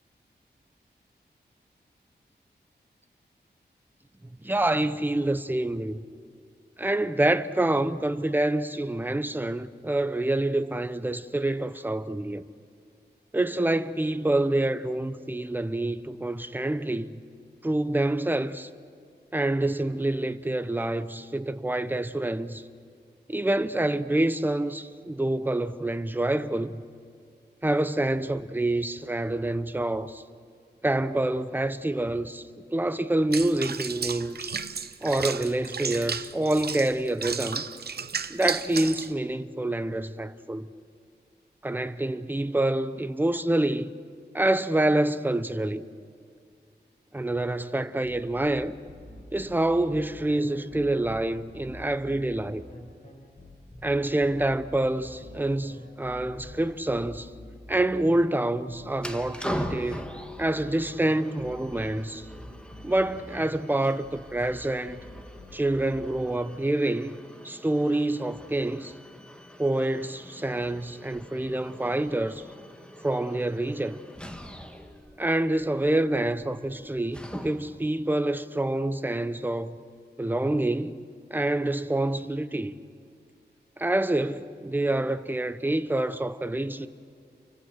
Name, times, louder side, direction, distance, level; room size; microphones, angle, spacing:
voice 1, 4.4-6.0 6.8-12.4 13.3-17.2 17.6-18.7 19.3-22.6 23.3-26.8 27.6-30.2 30.8-32.4 32.7-34.5 35.0-37.6 38.3-40.7 41.6-43.9 44.3-45.8 47.1-48.7 49.3-52.6 53.8-57.3 57.7-60.0 60.4-62.3 62.8-65.0 65.5-67.2 67.4-68.9 69.6-72.5 73.0-74.0 75.2-79.8 80.2-82.7 83.8-86.9, right 1 dB, 10° right, 0.8 m, -27 dB
Water / Bathtub (filling or washing), 33.3-39.1, right 6 dB, 60° right, 0.8 m, -33 dB
sound 1, 48.0-66.5, left 1 dB, 45° left, 5.1 m, -46 dB
sound 2, 59.0-77.9, equal, 5° left, 1.6 m, -42 dB
29.5 x 24.5 x 6.5 m
wide cardioid pair, 95°, 18 cm